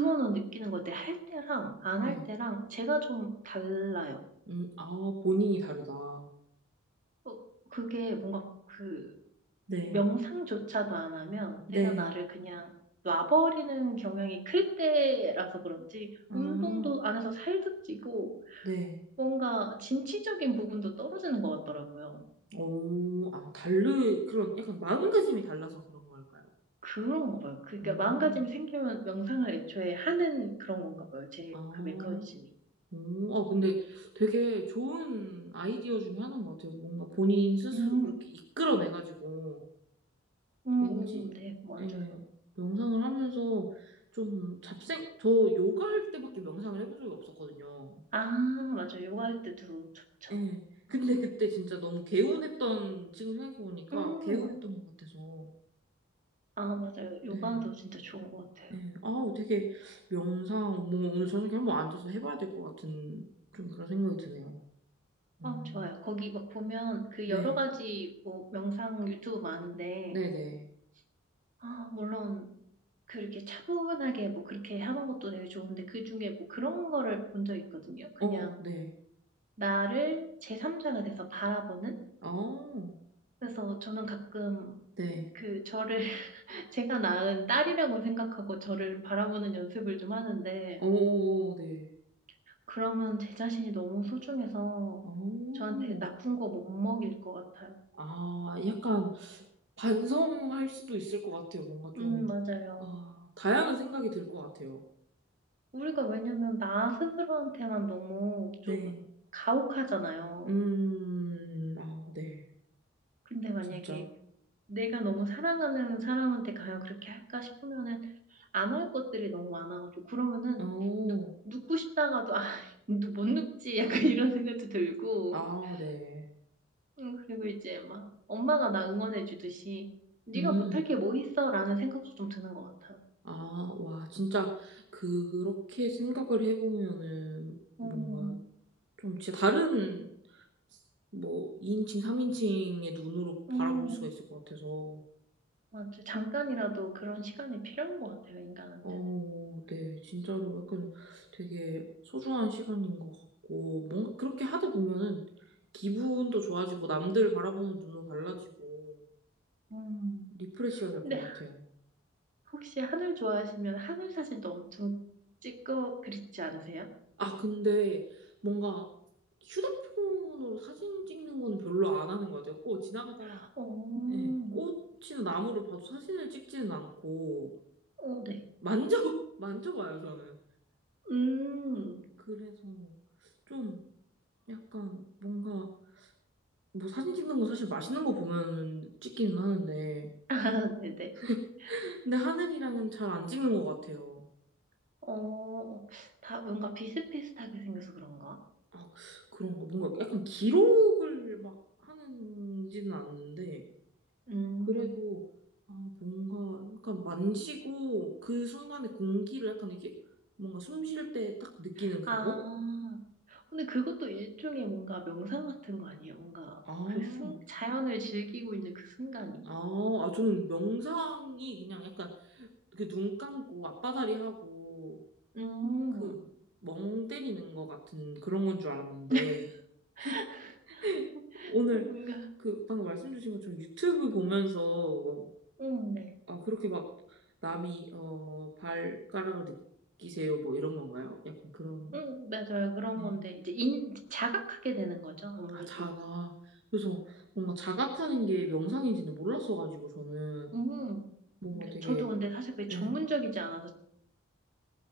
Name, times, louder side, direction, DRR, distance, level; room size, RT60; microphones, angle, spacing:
voice 1, 0.0-4.2 7.3-7.4 7.7-9.1 9.9-12.7 13.0-18.7 19.2-22.2 26.8-32.5 37.7-38.2 40.6-42.2 48.1-50.4 53.9-54.5 56.6-58.7 65.4-70.2 71.6-72.5 73.1-78.6 79.6-82.0 83.4-84.8 85.1-90.8 92.7-95.0 95.5-97.8 102.0-102.9 105.7-108.9 109.3-110.5 113.3-114.0 114.7-118.0 118.5-120.7 121.0-125.4 127.0-129.9 130.3-133.0 137.8-138.4 143.5-144.0 145.7-149.2 159.7-160.2 161.0-161.4 162.5-165.0 165.4-166.9 173.2-174.6 178.0-178.4 181.1-182.0 190.3-191.1 195.0-198.4 204.3-204.9 212.1-213.0 213.3-216.6 216.9-219.4 225.3-226.1 229.1-229.4 230.0-230.9 231.4-231.5 231.9-232.2 235.6-236.1 241.9-245.9 250.5-251.0 251.5-253.7, right 2 dB, 40° right, 5 dB, 1.9 m, -34 dB
voice 2, 4.5-6.3 9.7-10.0 11.7-12.1 16.3-16.9 18.6-19.0 22.5-26.5 27.8-28.4 31.5-32.3 32.9-38.0 38.6-39.6 40.8-41.3 41.8-42.2 42.6-48.0 50.3-50.6 50.9-55.5 57.3-57.6 58.7-63.2 63.5-64.6 65.4-65.9 67.3-67.5 70.1-70.6 78.2-78.9 82.2-82.9 85.0-85.3 90.8-91.9 95.0-96.0 98.0-99.4 99.8-102.3 102.8-104.8 108.7-109.0 110.5-112.4 113.8-114.1 120.6-121.3 125.3-126.3 130.3-130.8 133.2-137.5 137.8-138.4 139.0-140.4 140.7-140.8 141.1-145.0 148.8-151.8 152.1-153.2 153.5-155.2 155.7-159.0 160.3-161.5 167.2-168.8 169.4-173.4 174.1-174.7 175.0-177.5 178.6-179.1 179.4-180.3 182.3-182.9 183.5-183.8 184.5-185.7 186.0-186.1 186.7-190.1 191.2-191.4 191.6-194.2 198.7-201.5 201.8-203.6 204.7-205.2 205.7-209.9 210.4-212.3 216.6-217.4 219.4-225.0 226.0-226.2 226.6-229.4 230.0-230.2 230.7-231.0 231.4-231.9 232.4-235.3 236.3-236.8 237.1-239.5 240.0-241.3 241.6-242.0 243.0-243.1 245.5-246.3 246.7-250.5 251.4-252.0 252.7-252.9, right 1 dB, 60° right, 4 dB, 1.3 m, -33 dB
19.5 x 7.7 x 6.0 m, 0.70 s
head